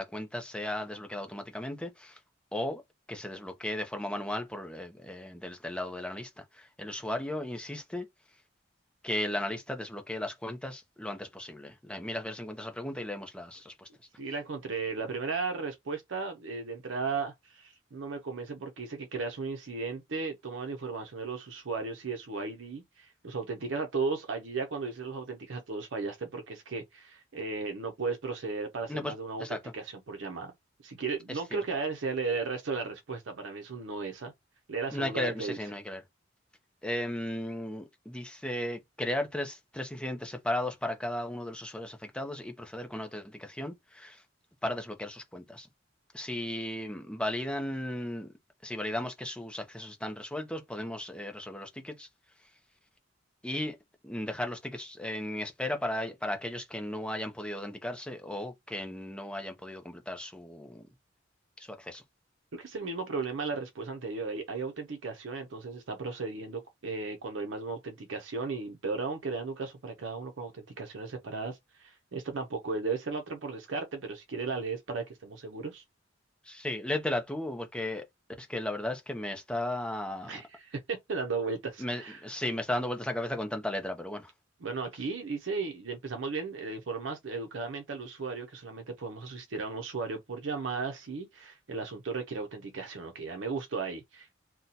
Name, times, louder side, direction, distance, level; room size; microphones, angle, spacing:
voice 1, 0.0-2.2 2.5-2.8 3.1-8.1 9.0-13.9 28.9-29.1 29.4-29.7 31.3-31.6 34.9-36.0 36.8-44.2 44.6-45.7 46.1-48.3 48.6-52.1 53.4-53.8 54.0-60.9 61.6-62.0 76.4-78.0 78.4-80.4 81.8-84.3, left 1 dB, 5° left, 0.6 m, -35 dB
voice 2, 14.2-30.5 30.8-34.3 34.7-35.6 62.5-75.8 80.2-82.2 84.6-94.3, right 4 dB, 75° right, 0.6 m, -35 dB
2.8 x 2.2 x 3.9 m
head